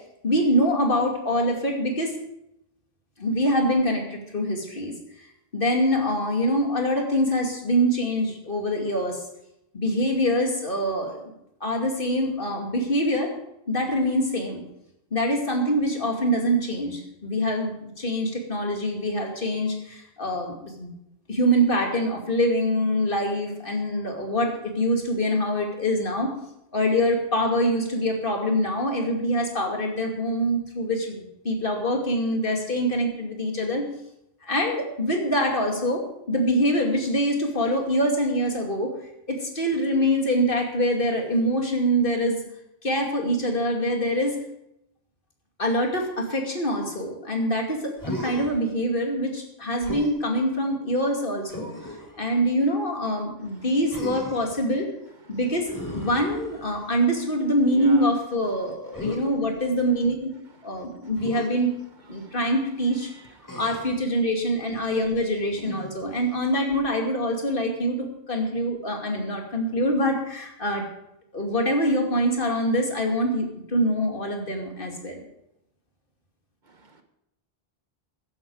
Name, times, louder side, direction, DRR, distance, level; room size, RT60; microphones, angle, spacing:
voice 1, 0.2-2.1 3.2-5.0 5.5-9.2 9.7-11.3 11.6-13.3 13.7-14.6 15.1-20.9 21.3-26.3 26.7-33.9 34.4-38.9 39.3-42.4 42.8-44.4 45.6-54.9 55.3-60.3 60.6-61.8 62.1-63.1 63.5-70.8 71.3-75.2, equal, 60° left, 2 dB, 2.8 m, -24 dB
Human voice, 48.0-48.6 49.8-50.2 51.5-52.2 53.9-54.6 55.7-56.9 58.9-59.2 61.2-61.5 63.4-64.0 65.6-66.1, left 1 dB, 20° left, 2.1 m, -36 dB
voice 2, 57.7-58.1 62.1-62.4 63.4-63.6 76.8-77.0, right 4 dB, 50° right, 6 dB, 1.6 m, -43 dB
14.5 x 11.0 x 4.9 m, 0.82 s
omnidirectional pair, 1.0 m